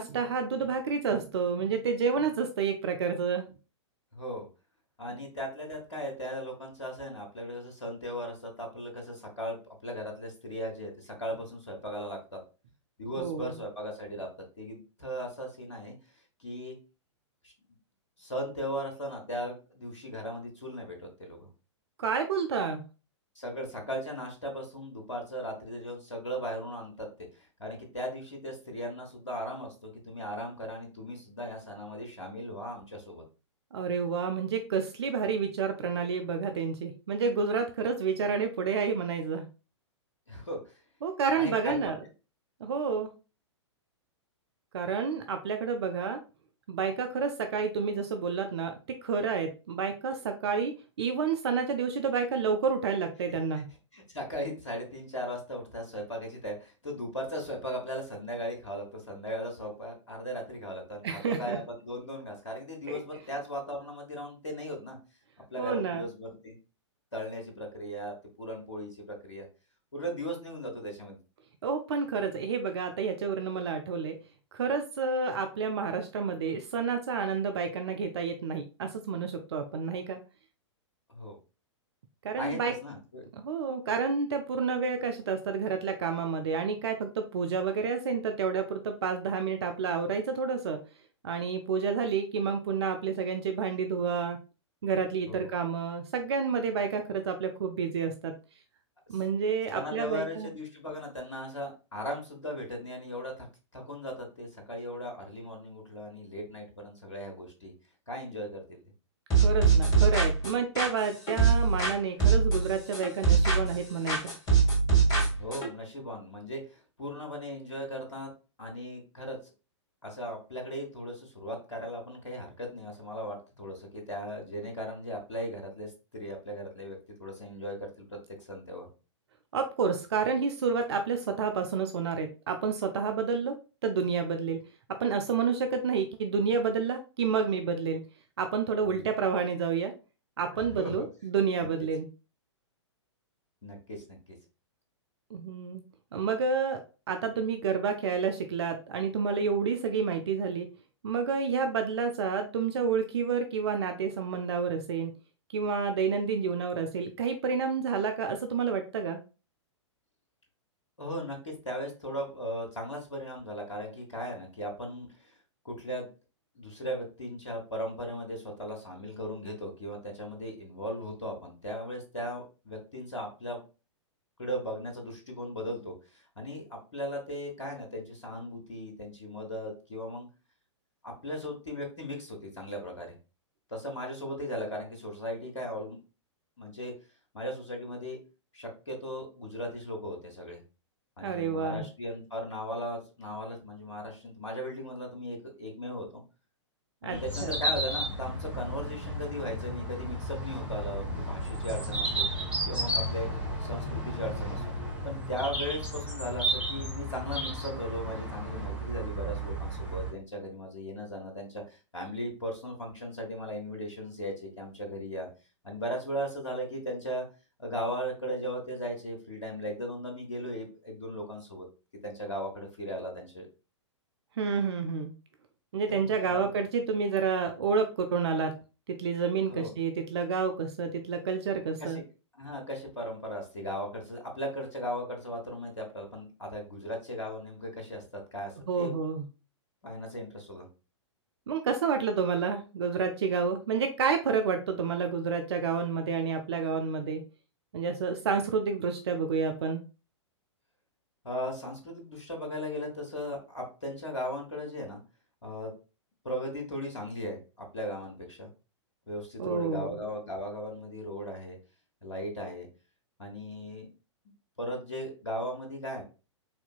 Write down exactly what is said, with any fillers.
नाश्ता हा दूध भाकरीचा असतो. म्हणजे ते जेवणच असतं एक प्रकारचं. हो. आणि त्यातल्या त्यात काय आहे, त्या लोकांचं असं आहे ना, आपल्याकडे कसं सण-त्योहार असतात, तर आपल्याला कसं सकाळ आपल्या घरातल्या स्त्रिया जे आहेत, ते सकाळपासून स्वयंपाकाला लागतात. हो. दिवसभर स्वयंपाकासाठी लागतात. तिथं असा सीन आहे, की श सण-त्योहार असला ना, त्या दिवशी घरामध्ये चूल नाही पेटवत ते लोकं. काय बोलता? सगळं सकाळच्या नाश्त्यापासून दुपारचं, रात्रीचं जेवण सगळं बाहेरून आणतात ते. कारण की त्या दिवशी त्या स्त्रियांना सुद्धा आराम असतो, की तुम्ही आराम करा आणि तुम्ही सुद्धा या सणामध्ये शामील व्हा आमच्यासोबत. अरे वाह! म्हणजे कसली भारी विचार प्रणाली आहे बघा त्यांची. म्हणजे गुजरात खरंच विचाराने पुढे आहे म्हणायचं. हो. हो, कारण आणि बघा ना. त्यामध्ये हो. कारण आपल्याकडं बघा, बायका खरंच सकाळी तुम्ही जसं बोललात ना, ते खरं आहे. बायका सकाळी इव्हन सणाच्या दिवशी तर बायका लवकर उठायला लागतंय त्यांना. सकाळी साडेतीन चार वाजता उठतात, स्वयंपाकाची तयारी. तो दुपारचा स्वयंपाक आपल्याला संध्याकाळी खावा लागतो. संध्याकाळचा स्वयंपाक अर्ध्या रात्री खावा लागतो आणि खातो काय आपण दोन दोन घास. कारण की ते दिवसभर त्याच वातावरणामध्ये राहून ते नाही होत ना. आपल्या हो घरात ना. दिवसभर ती तळण्याची प्रक्रिया, ती पुरणपोळीची प्रक्रिया, पूर्ण दिवस निघून जातो त्याच्यामध्ये. हो, पण खरंच हे बघा आता ह्याच्यावरनं मला आठवलंय. खरंच अ, आपल्या महाराष्ट्रामध्ये सणाचा आनंद बायकांना घेता येत नाही, असंच म्हणू शकतो आपण, नाही का? हो, कारण आहेतच बायक ना. हो, कारण त्या पूर्ण वेळ कशात असतात घरातल्या कामामध्ये आणि काय फक्त पूजा वगैरे असेल तर तेवढ्यापुरतं पाच ते दहा मिनिट आपलं आवरायचं थोडंसं आणि पूजा झाली की मग पुन्हा आपली सगळ्यांची भांडी धुवा, घरातली इतर हो. कामं, सगळ्यांमध्ये बायका खरंच आपल्या खूप बिझी असतात. स म्हणजे आपल्या बायका सणा-त्योहाराच्या दिवशी बघा ना, त्यांना असा आरामसुद्धा भेटत नाही आणि एवढा थक थकून जातात ते. सकाळी एवढ्या अर्ली मॉर्निंग उठलं आणि लेट नाईटपर्यंत सगळ्या ह्या गोष्टी. काय एन्जॉय करतील ते? खरंच ना, खरं आहे. मग त्या बा त्या मानाने खरंच गुजरातच्या बायका नशिबवान आहेत म्हणायच्या. हो, नशीबवान म्हणजे पूर्णपणे एन्जॉय करतात आणि खरंच असं आपल्याकडेही थोडंसं सुरुवात करायला पण काही हरकत नाही, असं मला वाटतं थोडंसं, की त्या जेणेकरून जे आपल्याही घरातल्या स्त्री, आपल्या घरातल्या व्यक्ती थोडंसं एन्जॉय करतील प्रत्येक सण त्योहार. ऑफकोर्स कारण ही सुरुवात आपल्या स्वतःपासूनच होणार आहे. आपण स्वतः बदललो, तर दुनिया बदलेल. आपण असं म्हणू शकत नाही, की दुनिया बदलला, की मग मी बदलेल. आपण थोडं उलट्या प्रवाहाने जाऊया. आपण हो, बदलू, हो. दुनिया नक्कीच. बदलेल. नक्कीच, नक्कीच. हं. मग अ, आता तुम्ही गरबा खेळायला शिकलात आणि तुम्हाला एवढी सगळी माहिती झाली. मग अ, ह्या बदलाचा तुमच्या ओळखीवर किंवा नातेसंबंधावर असेल किंवा दैनंदिन जीवनावर असेल, काही परिणाम झाला का, असं तुम्हाला वाटतं का? हो, नक्कीच त्यावेळेस थोडा अ, चांगलाच परिणाम झाला. कारण की काय आहे ना, की आपण कुठल्या दुसऱ्या व्यक्तींच्या परंपरेमध्ये स्वतःला सामील करून घेतो किंवा त्याच्यामध्ये इन्व्हॉल्व होतो आपण, त्यावेळेस त्या व्यक्तींचा आपल्याकडं बघण्याचा दृष्टिकोन बदलतो आणि आपल्याला ते काय आहे ना, त्यांची सहानुभूती, त्यांची मदत किंवा मग आपल्यासोबत ती व्यक्ती मिक्स होती चांगल्या प्रकारे. तसं माझ्यासोबतही झालं कारण की सोसायटी काय ऑल म्हणजे माझ्या सोसायटीमध्ये शक्यतो गुजरातीच लोकं होते सगळे आणि अरे वाह! महाराष्ट्रीयन फार नावालाच नावालाच म्हणजे महाराष्ट्रीयन माझ्या बिल्डिंगमधला तर मी एक एकमेव होतो आणि त्याच्यानंतर अच्छा. काय होतं ना, आता आमचं कन्व्हर्सेशन कधी व्हायचं नाही, कधी मिक्सअप नाही होता आलं. म्हणजे भाषेची अडचण असो किंवा मग आपल्या संस्कृतीची अडचण असो. पण त्यावेळेसपासून झालं असं, की मी चांगला मिक्सअप झालो. माझी चांगली मैत्री झाली बऱ्याच लोकांसोबत. त्यांच्या घरी माझं येणं-जाणं, त्यांच्या फॅमिली पर्सनल फंक्शनसाठी मला इन्व्हिटेशन्स यायचे, की आमच्या घरी या आणि बऱ्याच वेळा असं झालं, की त्यांच्या अ, गावाकडे जेव्हा ते जायचे फ्री टाईमला एकदा दोनदा मी गेलो एक एक दोन लोकांसोबत, की त्यांच्या गावाकडे फिरायला त्यांचे हं, हं, हं. म्हणजे तर त्यांच्या मला गावाकडची तुम्ही जरा ओळख करून आलात. तिथली जमीन हो. कशी, तिथलं गाव कसं, तिथलं कल्चर कसं. कशी हां, कशी परंपरा असते गावाकडचं आपल्याकडच्या गावाकडचं वातावरण माहिती आहे आपल्याला, पण आता गुजरातचे गावं नेमके कसे असतात, काय असतात हो, ते हो. पाहण्याचा इंटरेस्ट होता. मग कसं वाटलं तुम्हाला गुजरातची गावं? म्हणजे काय फरक वाटतो तुम्हाला गुजरातच्या गावांमध्ये आणि आपल्या गावांमध्ये? म्हणजे असं सांस्कृतिकदृष्ट्या बघूया आपण. अ, सांस्कृतिकदृष्ट्या बघायला गेलं तसं आप त्यांच्या गावांकडे जे आहे ना, अ, प्रगती थोडी चांगली आहे आपल्या गावांपेक्षा. व्यवस्थित रोड हो. गावागावा गावागावांमध्ये रोड आहे, लाईट आहे आणि परत जे गावामध्ये काय आहे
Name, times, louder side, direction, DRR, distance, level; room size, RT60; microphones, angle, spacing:
voice 1, 0.0-3.4 13.2-13.5 22.0-22.8 33.7-39.5 41.0-42.0 42.6-43.1 44.7-46.2 46.7-48.7 49.0-53.7 61.0-61.6 62.9-63.0 65.6-66.0 71.6-74.2 74.5-80.2 82.2-82.7 83.4-90.8 91.2-94.4 94.8-98.3 99.1-100.5 109.4-114.3 129.5-133.5 133.8-134.6 135.0-138.0 138.4-139.9 140.4-142.1 145.3-145.8 146.1-146.8 147.1-150.7 151.0-155.1 155.5-159.2 191.2-191.8 197.0-197.5 224.4-225.1 225.7-228.5 228.9-232.0 238.7-239.2 241.5-247.2 247.7-249.8 259.4-259.9, right 5 dB, 60° right, 6 dB, 0.5 m, -29 dB
voice 2, 4.1-4.5 5.0-9.6 9.8-12.4 13.0-14.3 14.6-15.9 16.4-16.8 17.4-17.5 18.2-21.5 23.3-27.1 27.3-33.2 40.3-40.7 41.3-41.9 53.5-53.6 53.9-65.0 65.5-66.6 67.1-69.5 69.9-71.2 81.1-81.4 82.3-83.3 95.3-95.5 99.7-103.5 103.7-107.7 108.1-108.8 115.4-118.3 118.6-119.5 120.0-128.9 138.8-139.1 140.5-141.1 141.6-141.7 143.6-144.2 161.0-165.3 165.6-166.1 166.5-173.6 174.4-180.3 181.0-183.1 183.7-186.0 186.6-186.9 187.3-188.2 188.5-190.6 191.2-196.2 197.0-202.3 202.6-203.3 203.6-204.7 205.0-215.3 215.6-217.2 217.6-221.7 222.0-223.5 225.9-226.5 229.5-229.7 231.8-232.0 232.4-238.9 239.8-240.7 251.2-255.0 255.4-255.7 256.2-258.5 259.1-261.6 262.0-262.7 263.2-263.9 264.6-266.0, equal, 75° left, 1 dB, 1.1 m, -37 dB
sound 1, 109.3-111.9 112.2-113.8 114.1-115.7, right 5 dB, 20° left, 1.7 m, -23 dB
sound 2, 197.1-210.1, right 1 dB, 5° right, 1.2 m, -33 dB
4.2 x 2.7 x 2.3 m, 0.32 s
figure-of-eight pair, 110°, 16 cm